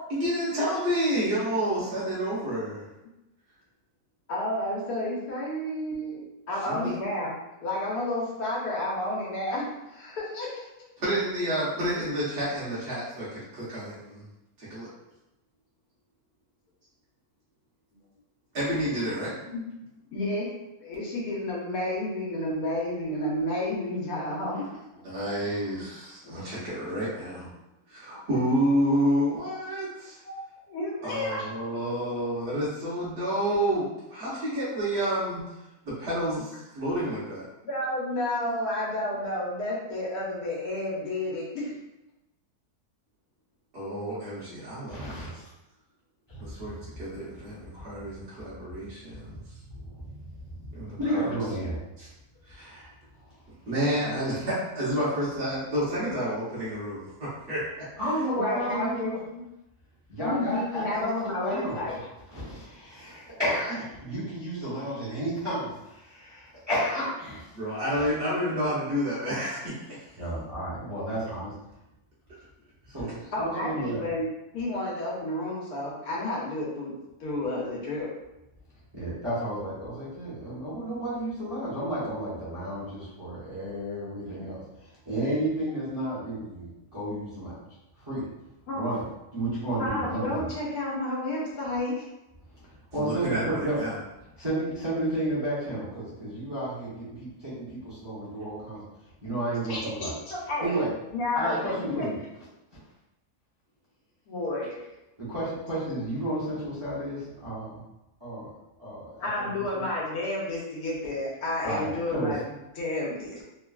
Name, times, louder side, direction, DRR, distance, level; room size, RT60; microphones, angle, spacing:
voice 1, 0.1-2.9 6.6-6.9 11.0-14.2 14.6-14.9 18.5-19.3 24.6-24.7 25.0-27.5 27.9-30.2 31.0-35.4 35.8-37.4 38.4-38.5 43.7-45.3 46.4-49.4 50.7-51.3 52.0-52.1 52.5-52.9 53.7-57.8 67.5-70.2 92.9-93.9, equal, 45° right, -10 dB, 1.0 m, -29 dB
voice 2, 4.3-7.3 7.6-10.6 19.4-19.6 20.1-20.5 20.8-24.6 26.2-26.4 30.2-30.4 30.7-31.5 37.6-41.7 58.3-59.4 60.2-62.0 73.3-74.2 74.5-76.9 77.2-78.1 88.7-88.8 89.8-91.9 99.7-100.8 101.1-102.1 104.3-104.7 109.2-113.4, left 1 dB, 90° left, -4 dB, 1.3 m, -31 dB
voice 3, 44.9-45.4 46.3-46.5 49.7-51.8 58.0-59.2 60.1-62.0 62.3-67.5 70.2-71.5 72.8-74.0 78.9-87.5 88.0-88.2 88.7-89.0 89.3-90.5 92.6-93.8 94.4-98.9 99.2-100.1 100.6-100.9 101.3-102.2 105.2-107.8 108.2-108.5 108.8-109.9 111.6-112.3, right 1 dB, 20° right, -10 dB, 0.7 m, -32 dB
3.1 x 2.3 x 2.3 m, 0.94 s
omnidirectional pair, 1.6 m